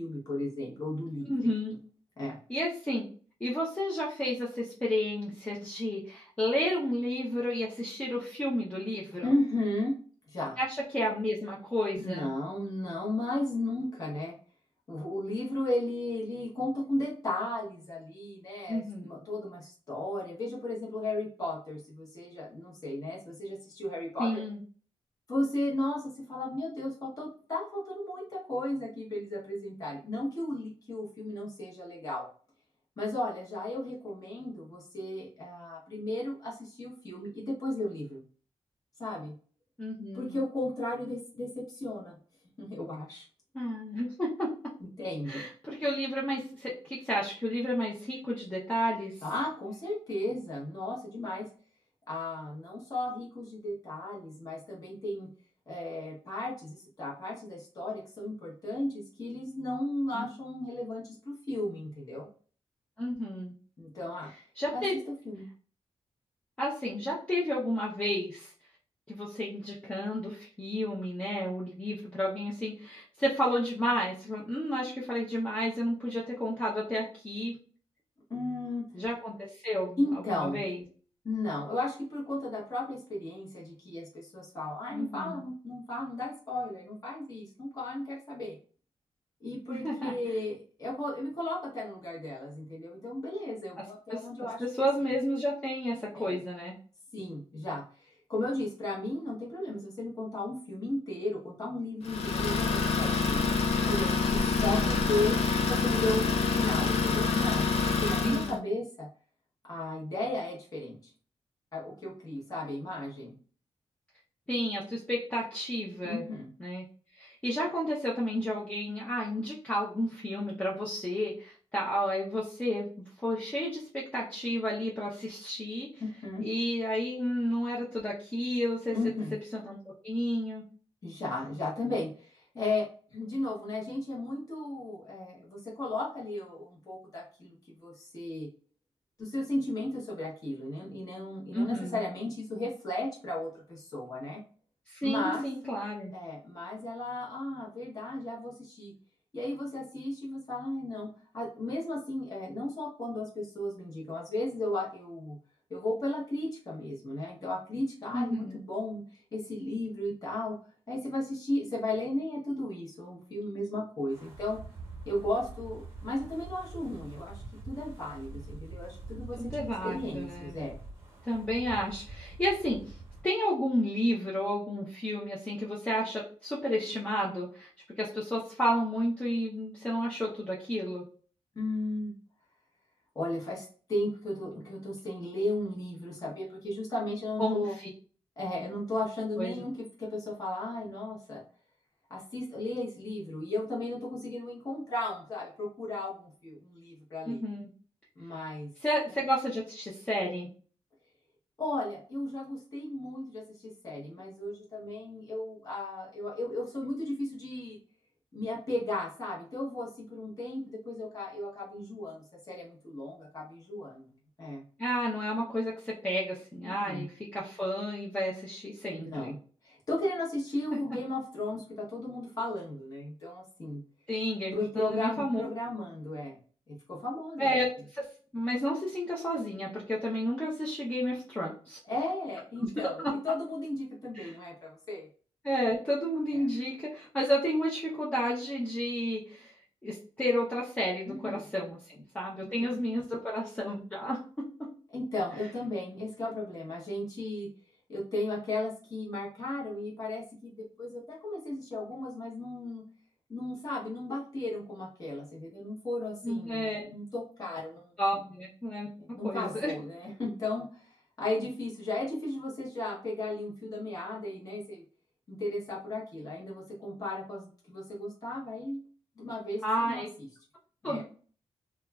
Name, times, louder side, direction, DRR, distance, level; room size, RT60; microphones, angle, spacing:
voice 1, 0.0-1.5 2.2-2.4 9.2-10.0 10.3-10.6 11.9-14.3 14.9-24.4 25.3-32.3 33.0-38.2 39.0-39.3 40.1-42.2 42.6-43.2 44.8-45.4 49.2-51.5 52.1-55.3 55.7-62.3 63.8-64.3 64.7-65.5 78.3-78.8 80.0-80.6 81.2-88.6 89.4-94.9 96.1-96.4 97.1-103.5 103.8-105.3 105.7-109.1 109.6-111.1 111.7-113.3 116.0-116.5 126.0-126.4 128.9-129.3 131.0-138.5 139.2-144.4 145.0-145.4 146.1-148.9 149.3-151.1 151.3-155.4 155.7-160.5 160.9-164.6 165.1-170.8 181.5-182.1 183.1-187.7 188.4-191.4 192.1-197.4 198.2-198.7 201.6-207.8 208.3-214.1 214.4-214.6 216.6-217.0 218.9-219.4 219.6-223.8 224.5-226.4 226.9-227.5 231.9-235.1 236.3-236.5 241.1-241.4 242.4-242.8 244.9-247.5 247.9-252.8 253.3-258.3 259.0-264.8 265.3-268.8 269.2-270.0 270.8-271.0, left 2 dB, 35° left, -5 dB, 0.8 m, -35 dB
voice 2, 1.2-1.7 2.5-3.0 3.4-9.3 10.6-12.3 18.7-19.2 24.2-24.6 39.8-40.3 43.5-44.5 45.3-49.2 60.1-60.3 63.0-63.5 64.6-64.9 66.6-68.5 69.1-77.5 78.9-80.8 84.9-85.4 89.7-90.1 94.1-94.2 94.6-96.7 104.5-104.9 108.2-108.7 114.5-116.2 116.6-116.8 117.1-122.9 123.2-125.9 126.4-129.2 129.5-129.8 130.0-130.6 141.5-141.9 144.9-146.1 158.1-158.6 169.4-170.6 171.2-173.0 173.2-177.7 178.0-181.0 187.4-187.9 189.4-189.5 197.3-197.7 198.8-200.5 214.8-219.3 224.1-225.4 227.4-228.1 228.3-231.8 232.6-233.1 234.1-234.3 235.4-239.5 239.8-244.2 256.2-256.8 258.0-258.9 259.2-259.7 269.6-270.1 270.8-271.0, equal, 15° left, -4 dB, 0.5 m, -32 dB
Idling, 102.0-108.6, left 4 dB, 75° left, 0.4 m, -27 dB
Wind, 164.1-173.3, right 3 dB, 25° right, 0.9 m, -45 dB
2.9 x 2.2 x 2.2 m, 0.42 s
wide cardioid pair, 155°, 11 cm